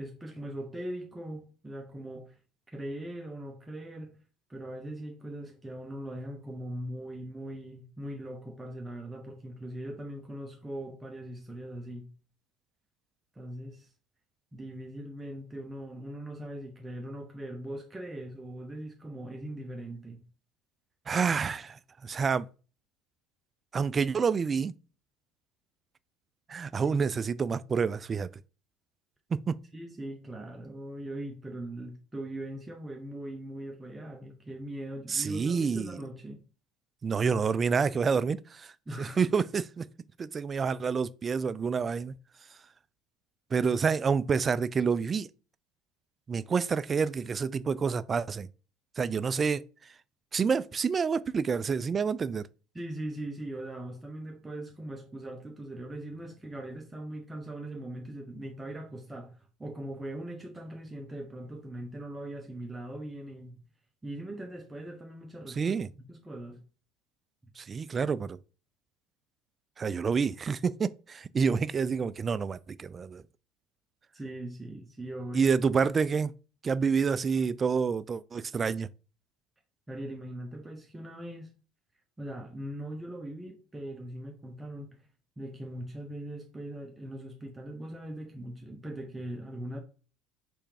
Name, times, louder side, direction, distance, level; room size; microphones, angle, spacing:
voice 1, 0.0-2.4 2.7-4.2 4.5-12.1 13.4-13.9 14.5-20.2 26.8-27.1 29.7-36.4 38.9-39.2 43.6-43.7 52.7-63.6 64.0-65.8 66.1-66.6 74.1-75.5 79.9-81.6 82.2-85.1 85.4-89.8, right 1 dB, 15° right, 0.8 m, -40 dB
voice 2, 21.1-22.5 23.7-24.7 26.5-28.3 29.3-29.6 35.1-36.0 37.0-38.7 39.0-39.9 40.2-42.1 43.5-45.3 46.3-48.5 49.0-49.6 50.3-52.5 65.6-65.9 67.6-68.4 69.8-73.2 75.3-76.3 76.6-78.9, right 5 dB, 30° right, 0.3 m, -28 dB
3.4 x 3.3 x 4.8 m
hypercardioid pair, 85°, 0 cm